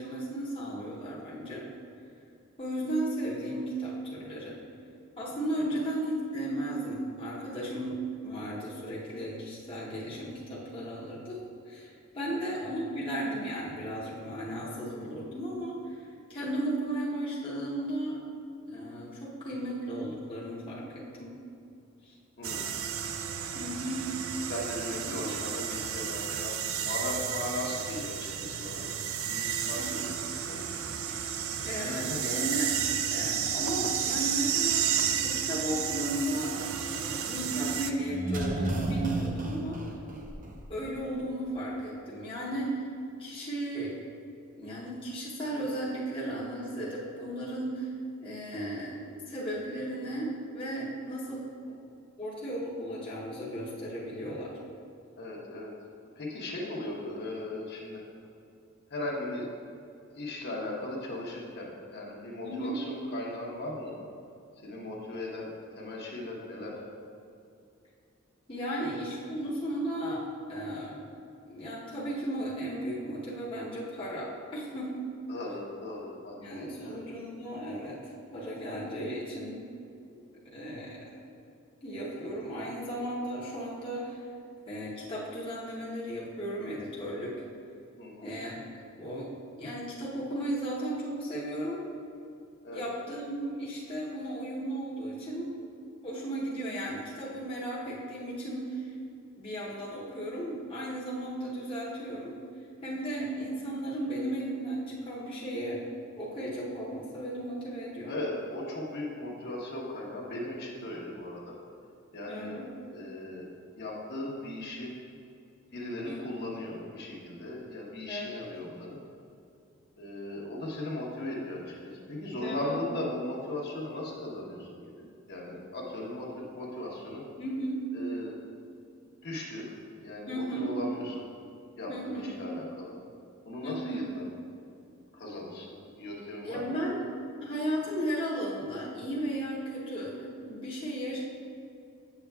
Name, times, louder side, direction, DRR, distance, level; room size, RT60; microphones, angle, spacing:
voice 1, 0.0-1.6 2.6-4.6 5.2-11.4 11.6-18.2 18.7-21.3 22.0-22.1 23.5-24.1 24.9-25.2 29.8-29.9 31.0-31.3 31.6-32.7 33.1-34.9 35.2-36.5 36.9-39.8 40.7-42.8 43.2-43.9 44.6-47.9 48.2-49.0 49.3-51.5 52.2-54.6 62.4-62.8 68.5-70.2 70.5-71.0 71.5-74.9 76.4-79.6 80.1-80.2 80.5-81.0 81.8-84.2 84.7-87.4 88.2-88.6 89.0-89.3 89.5-91.8 92.7-95.5 96.0-98.9 99.4-102.3 102.8-105.8 106.2-108.1 112.3-112.7 116.0-116.3 118.1-118.5 122.4-122.8 127.4-127.9 130.3-130.8 131.9-132.3 133.6-134.1 136.4-137.0 137.4-141.2, right 1 dB, 25° left, -6 dB, 0.8 m, -35 dB
voice 2, 22.4-22.7 24.4-28.9 29.2-30.1 30.5-30.7 31.8-32.2 51.6-51.7 55.2-55.7 56.1-58.0 58.9-59.5 60.1-64.0 64.6-66.8 68.7-68.9 75.3-77.0 88.0-88.3 92.6-92.8 108.1-111.5 112.1-112.6 112.9-113.4 113.7-114.9 115.7-119.0 120.0-127.2 127.9-128.4 129.2-129.7 130.0-131.3 131.8-132.9 133.4-134.3 135.1-136.7, left 1 dB, 55° left, -3 dB, 1.0 m, -38 dB
gas pipe, 22.4-37.9, right 8 dB, 85° right, 0.4 m, -32 dB
sound 1, 38.0-40.9 41.2-41.3, right 1 dB, 40° right, 0.7 m, -32 dB
7.6 x 6.9 x 2.3 m, 2.5 s
head